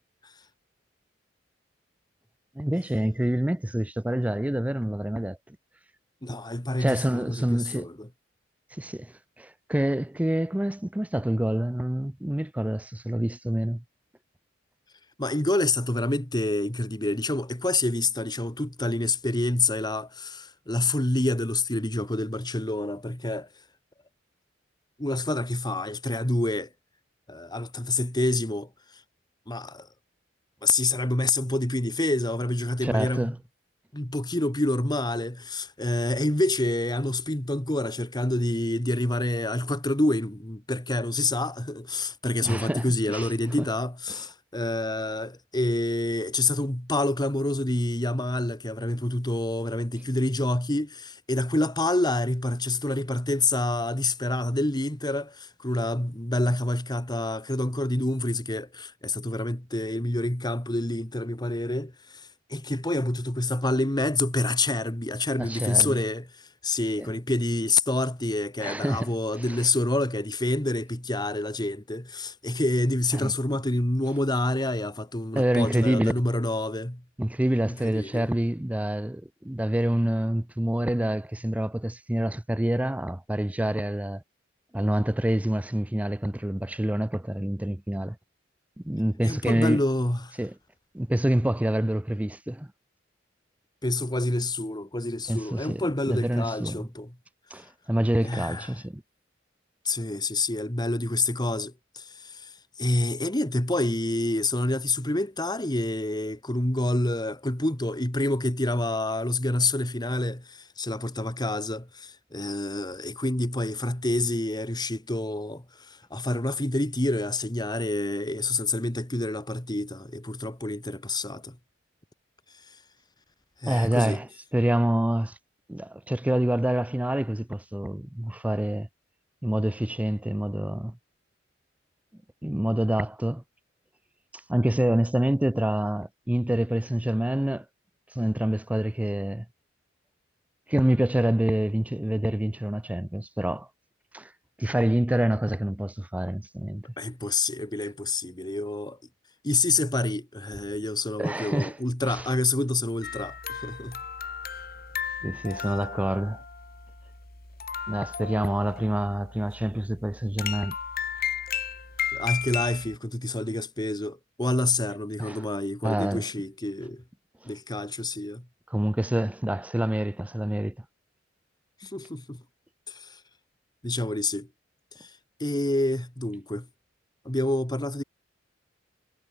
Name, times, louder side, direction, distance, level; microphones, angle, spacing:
voice 1, 2.6-5.4 6.8-7.9 8.7-13.8 32.8-33.3 42.4-43.3 43.6-43.7 65.4-66.0 67.0-67.1 68.6-69.6 73.1-73.3 75.4-76.1 77.2-84.2 84.7-88.2 88.8-89.8 90.4-90.5 90.9-92.7 95.3-96.9 97.5-99.0 123.7-125.4 125.7-128.9 129.4-130.9 132.4-133.4 134.5-137.6 138.1-139.5 140.7-143.7 144.1-144.3 144.6-146.8 151.2-151.8 152.0-152.3 155.2-156.4 157.9-160.8 165.2-165.4 165.8-166.2 168.7-170.7, right 1 dB, 10° right, 0.5 m, -27 dB
voice 2, 6.2-8.1 15.2-23.5 25.0-26.7 27.3-29.0 29.5-29.9 30.6-33.3 33.9-77.0 77.7-78.3 89.2-90.4 93.8-97.1 98.2-98.7 99.8-121.6 122.7-122.8 123.6-124.2 147.0-149.0 149.4-154.0 162.0-167.0 167.4-168.4 171.8-172.4 172.9-173.2 173.8-174.5 175.0-176.7 177.3-178.0, left 2 dB, 20° left, 2.1 m, -27 dB
sound 1, 153.0-163.0, left 8 dB, 55° left, 3.6 m, -35 dB
head